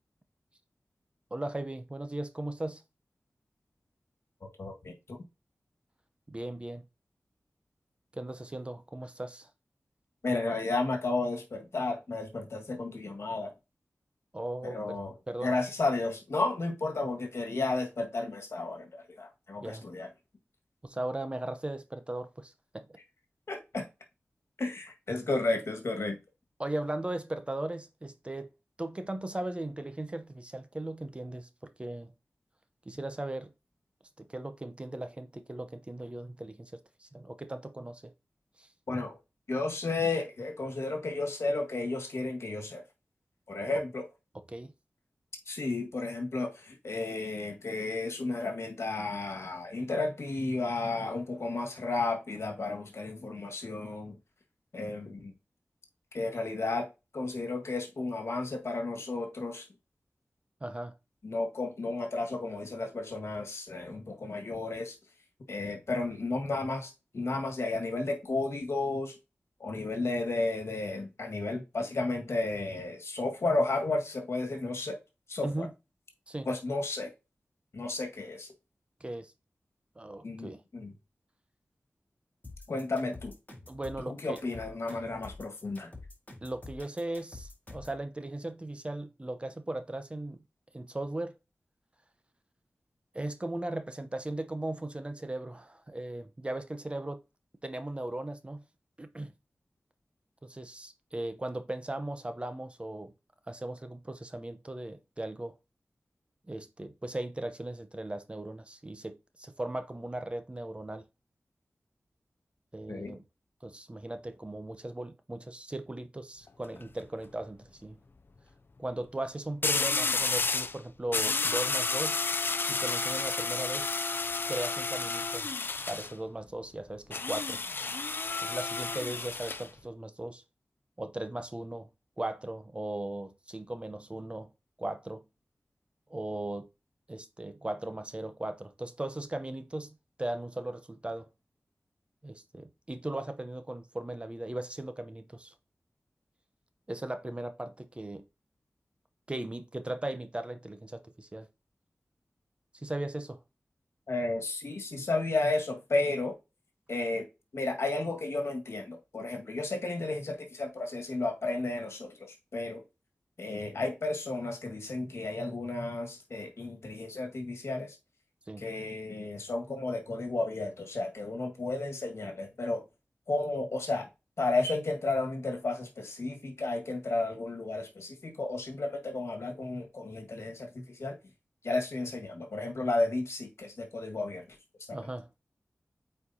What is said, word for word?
Hola Jaime, buenos días, ¿cómo estás? ¿O todo bien tú? Bien, bien. ¿Qué andas haciendo? ¿Cómo estás? Mira, en realidad me acabo de despertar, me despertaste con tu llamada, Oh, per- pero perdón, gracias a Dios. No, no importa porque quería despertarme a esta hora en realidad. Tengo que ya. estudiar. Pues ahora me agarraste de despertador, pues. Es correcto, es correcto. Oye, hablando de despertadores, este, ¿tú qué tanto sabes de inteligencia artificial? ¿Qué es lo que entiendes? Porque quisiera saber, este, qué es lo que entiende la gente, qué es lo que entiendo yo de inteligencia artificial, o qué tanto conoce. Bueno, yo sé, eh, considero que yo sé lo que ellos quieren que yo sepa. Por ejemplo, Ok, sí, por ejemplo, eh, que es una herramienta interactiva, un poco más rápida para buscar información. em, que en realidad considero que es un avance para nosotros, ajá, no, co- no un atraso como dicen las personas eh, un poco mayores, eh, pero no nada más, nada más de ahí, a nivel de códigos o nivel de, de, de- a nivel básicamente software o hardware, si se puede decir, no sé, software, ujú, sí, pues no sé, no sé qué es. ¿qué es? Ok. Mm, mm. Cuéntame tú, Bueno, ¿tú lo qué que, opinas de una manera más profunda? Lo que yo sé es, o sea, la inteligencia artificial lo que hace por atrás en, en software es como una representación de cómo funciona el cerebro. Eh, ya ves que el cerebro tenemos neuronas, ¿no? Entonces, eh, cuando pensamos, hablamos o hacemos algún procesamiento de, de algo, este, pues hay interacciones entre las neuronas y se, se forma como una red neuronal. Eh, Sí. entonces, imagínate como muchas bol- muchos circulitos con- interconectados entre sí. Cuando tú haces un problema, o sea, cuando escribes, por ejemplo, dos más dos y te lo enseñan la primera vez, creas un caminito para esos dos más dos y ya sabes que es cuatro. Entonces la siguiente vez ya sabes cuánto es dos más dos, o tres más uno, cuatro, o cinco menos uno, cuatro, o este, cuatro más cero, cuatro. Entonces todos esos caminitos te dan un solo resultado. Este, y tú lo vas aprendiendo conforme en la vida y vas haciendo caminitos. Esa es la primera parte que, que, imi- que trata de imitar la inteligencia artificial. ¿Sí sabías eso? Eh, sí, sí sabía eso, pero eh, mira, hay algo que yo no entiendo. Por ejemplo, yo sé que la inteligencia artificial, por así decirlo, aprende de nosotros, pero eh, hay personas que dicen que hay algunas eh, inteligencias artificiales Sí. que son como de código abierto, o sea, que uno puede enseñarles, pero ¿cómo? O sea, para eso hay que entrar a una interfaz específica, hay que entrar a algún lugar específico, o simplemente con hablar con, con la inteligencia artificial ya le estoy enseñando. Por ejemplo, la de DeepSeek, que es de código abierto, justamente. Ajá.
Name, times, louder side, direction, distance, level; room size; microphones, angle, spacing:
voice 1, 1.3-2.8 6.3-6.8 8.1-9.5 14.3-15.0 15.3-15.5 19.6-19.8 20.8-23.0 26.6-28.5 28.8-32.1 32.9-33.5 34.2-36.7 37.0-38.0 38.6-38.7 44.5-44.7 60.6-60.9 75.4-75.7 76.3-76.5 79.0-79.3 80.0-80.6 83.7-84.4 84.9-85.0 86.4-90.4 90.7-91.3 93.1-97.2 97.6-98.6 99.0-99.3 100.4-103.1 103.5-105.5 106.5-111.0 112.7-113.2 113.6-118.0 118.8-122.2 122.7-123.9 124.5-125.5 125.9-127.6 128.4-130.4 131.0-131.9 132.2-134.5 134.8-135.2 136.1-136.7 137.1-139.9 140.2-141.3 142.2-145.5 146.9-148.2 149.3-151.5 152.7-153.4 168.5-168.7 184.9-185.3, right 1 dB, 25° right, 0.8 m, -37 dB
voice 2, 4.6-5.2 10.2-13.5 14.6-15.1 15.4-20.1 23.5-23.9 24.6-26.2 38.9-39.2 39.5-42.8 43.5-44.0 45.5-54.2 54.7-55.3 56.1-56.9 57.1-59.7 61.2-65.0 65.5-69.2 69.6-75.0 75.3-75.7 76.5-77.1 77.7-78.5 80.2-80.9 82.7-83.3 84.1-85.9 112.9-113.2 154.1-156.4 156.9-157.3 157.5-162.8 163.4-168.0 168.6-172.8 173.3-174.1 174.4-181.1 181.6-184.4 184.9-185.0, left 2 dB, 75° left, 1.7 m, -33 dB
sound 1, 82.4-88.0, left 2 dB, 35° left, 4.4 m, -47 dB
sound 2, 116.5-116.8 119.6-120.8 121.1-126.1 127.1-129.7, left 4 dB, 50° left, 0.5 m, -31 dB
8.5 x 4.4 x 2.8 m
wide cardioid pair, 90°, 5 cm